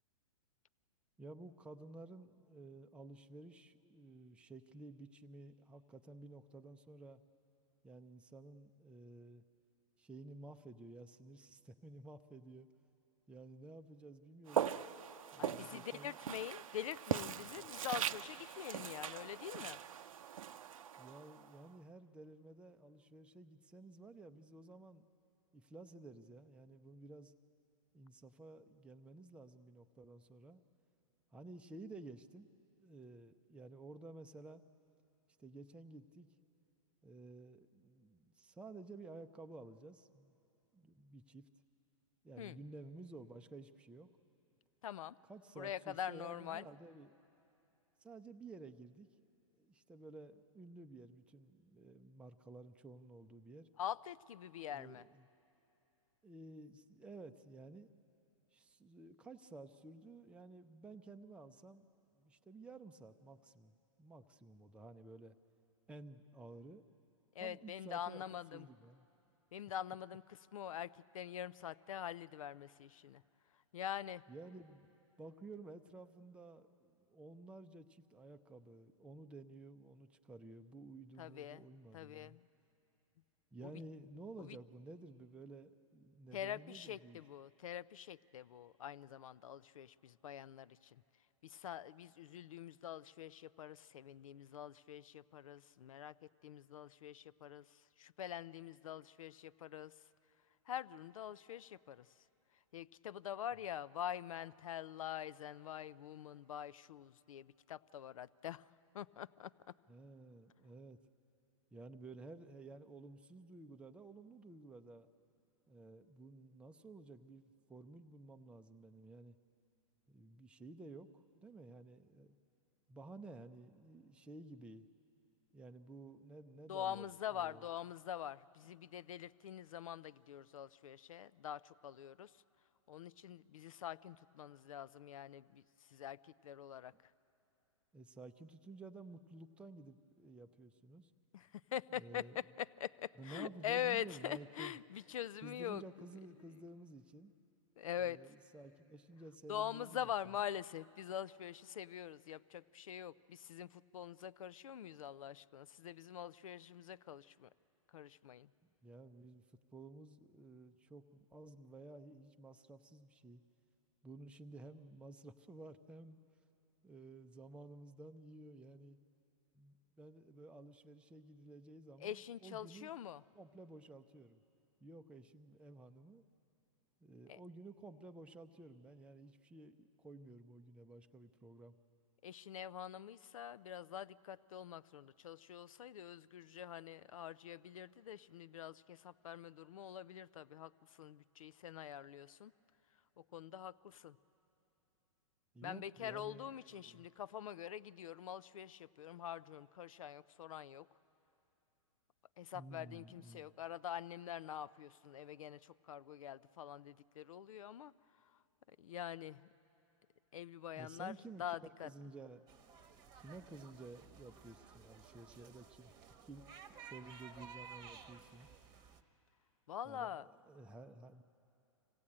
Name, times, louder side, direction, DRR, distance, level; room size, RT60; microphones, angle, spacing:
voice 1, 1.2-7.2 7.8-9.4 10.0-12.7 13.3-14.7 15.3-16.2 21.0-25.0 25.5-27.3 27.9-30.6 31.3-32.5 32.8-34.6 35.4-36.3 37.0-40.4 40.7-41.4 42.2-44.1 45.3-47.1 48.0-49.1 49.6-53.7 54.7-55.3 56.2-57.9 58.5-61.9 62.2-65.3 65.9-66.8 67.4-68.2 68.5-69.1 74.3-82.4 83.5-87.2 109.9-111.0 111.7-115.1 115.7-119.4 120.1-122.4 122.9-124.9 125.5-127.7 137.9-141.1 142.0-142.4 143.2-144.8 145.4-147.3 148.0-150.1 158.8-159.4 159.7-163.4 164.0-166.2 166.8-169.0 169.5-172.9 173.3-174.4 174.8-176.2 177.0-181.8 195.5-196.5 196.8-197.0 202.5-203.5 210.8-212.4 213.2-215.9 216.2-218.5 219.8-221.2, right 2 dB, 5° right, 5 dB, 0.6 m, -54 dB
Walk footsteps, 14.5-21.6, right 9 dB, 75° right, 0.6 m, -41 dB
voice 2, 15.4-19.8 42.4-42.6 44.8-45.2 45.6-46.7 53.8-55.0 67.3-68.7 69.5-73.2 73.7-74.2 81.2-81.6 81.9-82.5 83.6-83.8 84.4-84.6 86.3-91.0 91.4-99.9 100.7-102.1 102.7-108.7 108.9-109.5 126.7-132.3 132.9-135.6 135.9-136.9 141.3-145.8 147.8-148.2 149.5-157.5 157.9-158.5 172.0-173.2 177.3-177.4 182.2-192.5 193.2-194.2 195.6-200.9 202.4-207.9 208.7-209.5 210.3-211.9 219.7-220.3, left 10 dB, 75° left, 19 dB, 0.5 m, -45 dB
sound 1, 212.5-219.0, right 6 dB, 25° right, 1.1 m, -56 dB
25.5 x 17.0 x 8.6 m, 3.0 s
hypercardioid pair, 125°, 18 cm